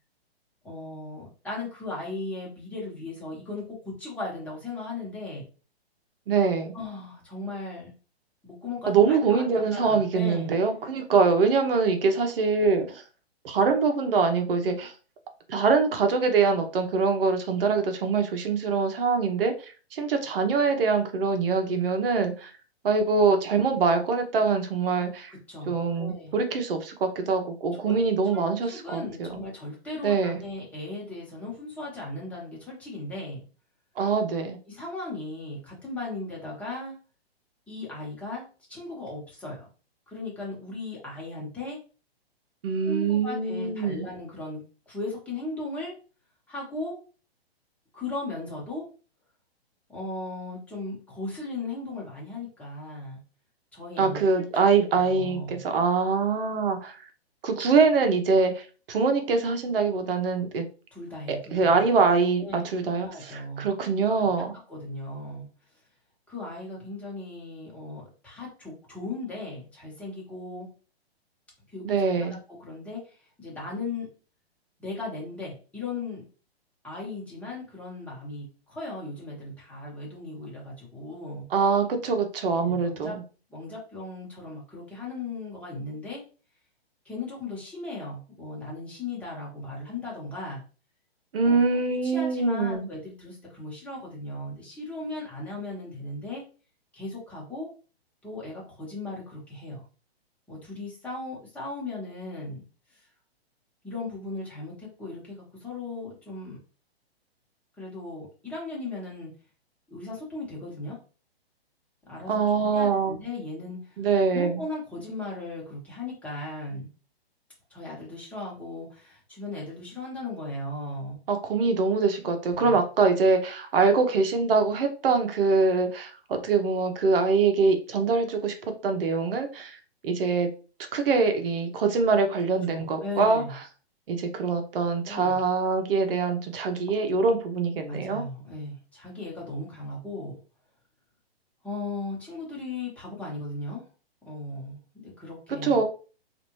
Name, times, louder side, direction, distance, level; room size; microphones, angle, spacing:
voice 1, 0.6-5.5 6.7-7.9 8.4-9.4 9.7-10.5 25.3-26.3 27.8-33.4 34.7-37.0 37.7-39.7 40.1-41.8 42.8-46.0 46.5-47.0 47.9-48.9 49.9-53.2 53.7-54.2 54.5-55.6 60.9-61.8 62.4-62.7 63.0-63.7 64.4-65.5 66.3-70.7 71.7-74.1 74.8-76.2 76.8-81.5 82.4-83.2 83.5-86.2 87.0-90.6 91.4-96.4 96.9-97.7 98.2-99.8 100.5-102.6 102.9-103.0 103.8-106.6 107.8-109.3 109.9-111.0 112.1-114.0 114.3-116.9 117.7-121.2 122.5-122.8 132.7-133.6 135.1-135.4 137.9-140.4 141.6-143.8 144.2-145.8, left 2 dB, 5° left, 1.3 m, -37 dB
voice 2, 6.3-6.7 8.9-13.0 13.4-14.9 15.5-22.5 22.8-25.3 25.7-29.4 30.0-30.4 34.0-34.6 42.6-44.1 54.0-57.0 57.4-60.7 61.3-63.1 63.6-64.5 71.8-72.4 81.5-83.2 91.3-92.9 112.3-113.2 114.0-114.6 121.3-130.5 130.9-133.4 134.1-138.2 145.6-145.8, right 4 dB, 60° right, 0.9 m, -24 dB
4.0 x 2.6 x 3.0 m
hypercardioid pair, 135°, 32 cm